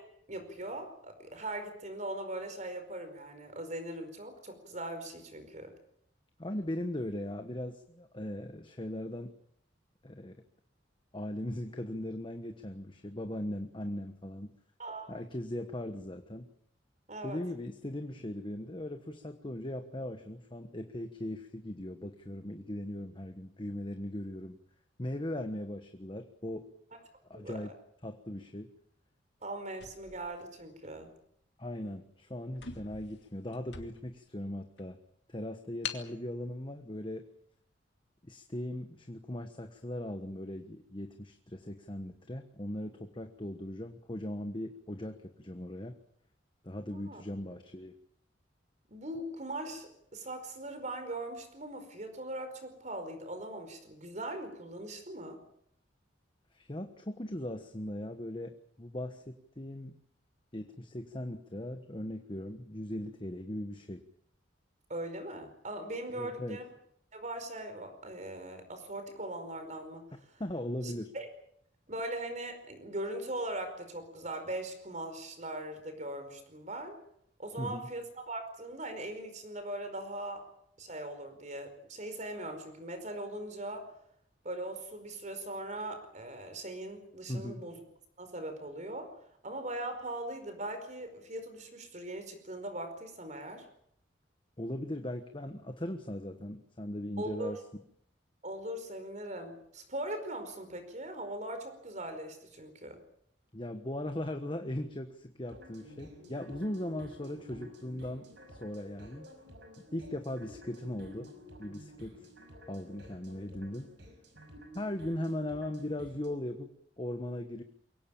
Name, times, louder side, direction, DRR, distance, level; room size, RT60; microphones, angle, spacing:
voice 1, 0.3-5.7 14.8-15.2 17.1-17.4 27.3-27.6 29.4-31.1 46.9-47.2 47.5-47.6 48.9-55.4 64.9-66.6 67.1-70.4 70.8-71.3 71.9-77.0 77.4-80.4 80.8-83.9 84.4-87.8 88.2-89.1 89.4-93.6 97.2-97.5 98.4-103.0 113.0-113.1, right 1 dB, 40° right, 8 dB, 4.9 m, -40 dB
voice 2, 6.4-9.3 10.0-10.4 11.1-14.5 15.1-16.5 17.2-24.6 25.0-26.7 27.3-27.7 28.0-28.7 31.6-35.0 35.3-37.3 38.2-46.0 46.6-47.9 56.5-60.0 60.5-64.0 66.1-66.6 70.4-71.1 77.6-77.9 87.3-87.6 94.6-97.6 103.5-109.3 109.9-111.3 111.6-112.2 112.7-113.9 114.7-117.6, left 1 dB, 25° left, 7 dB, 1.3 m, -39 dB
sound 1, 29.8-31.0 31.7-31.9 32.2-32.3 32.5-34.3 34.8-34.9 35.8-36.1, left 7 dB, 65° left, 2.5 m, -44 dB
sound 2, 105.5-116.3, left 1 dB, 65° right, 5.7 m, -52 dB
23.0 x 17.5 x 8.9 m, 0.71 s
head